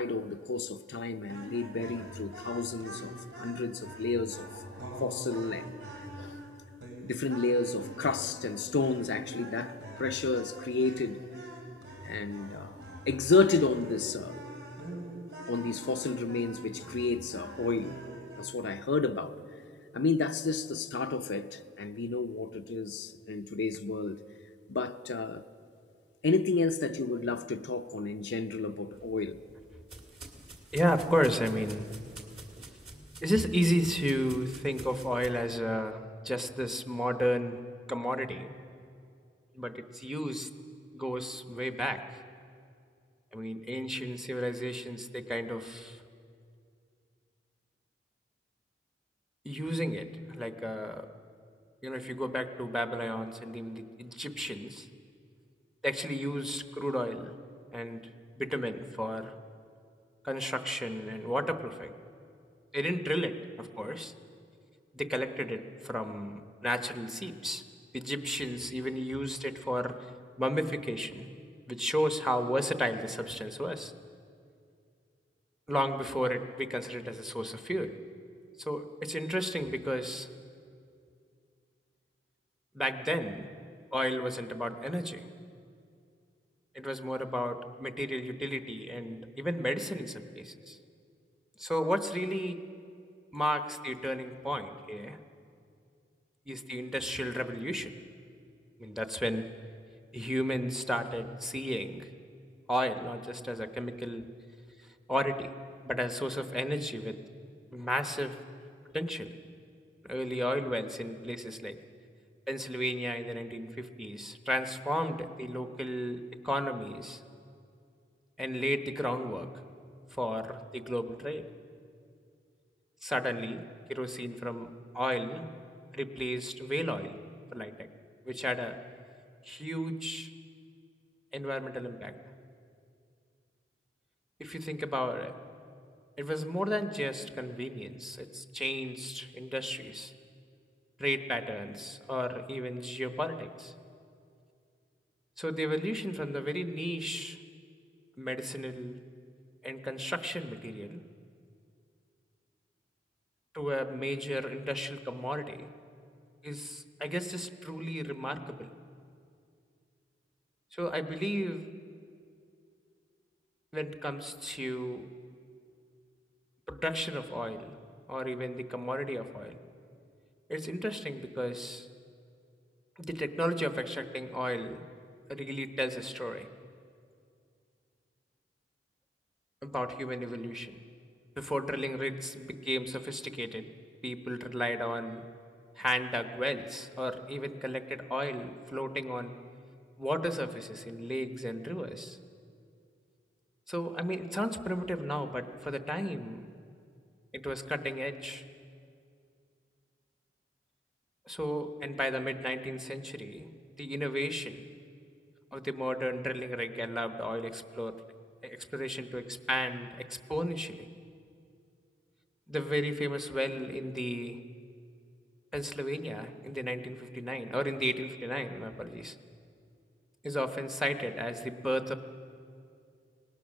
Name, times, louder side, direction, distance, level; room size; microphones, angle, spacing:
voice 1, 0.0-4.5 5.0-5.8 6.2-6.4 7.0-11.2 12.0-12.7 13.1-14.4 15.5-18.0 18.4-19.3 19.9-24.2 24.7-25.4 26.2-29.4, left 4 dB, 90° left, 0.6 m, -31 dB
sad and silly vocal tune, 1.3-18.5, equal, 80° right, 3.5 m, -44 dB
sound 1, 28.9-35.3, right 2 dB, 35° right, 2.5 m, -49 dB
voice 2, 30.7-31.9 33.2-37.6 37.9-38.5 39.5-40.5 40.9-42.0 43.3-46.0 49.4-51.1 51.8-54.9 55.8-57.3 57.7-58.0 58.4-59.3 60.2-61.9 62.7-64.1 64.9-67.6 67.9-70.0 70.4-71.3 71.7-73.9 75.7-77.9 78.6-80.3 82.7-83.5 83.9-85.3 86.7-90.8 91.6-92.6 93.3-95.2 96.5-97.9 98.8-99.5 100.1-102.1 102.7-104.3 105.1-105.5 105.8-107.2 107.7-108.4 108.9-109.3 110.0-111.7 112.5-117.2 118.4-119.5 120.1-121.5 123.0-123.6 123.9-124.7 124.9-125.5 125.9-127.2 127.5-127.9 128.2-128.8 129.4-130.3 131.3-132.1 134.4-135.3 136.2-140.1 141.0-143.7 145.4-147.4 148.2-149.0 149.6-151.0 153.5-155.7 156.4-158.7 160.7-161.7 163.7-165.1 166.7-167.8 168.1-169.5 170.5-171.9 173.0-174.8 175.3-176.5 179.6-180.8 181.4-183.7 184.0-185.2 185.8-189.3 190.0-192.2 193.7-196.5 197.3-198.4 201.3-203.5 203.8-204.6 205.5-208.0 208.4-210.9 212.5-214.4 215.5-219.1 220.2-221.9, equal, ahead, 0.9 m, -33 dB
24.5 x 19.5 x 6.4 m
head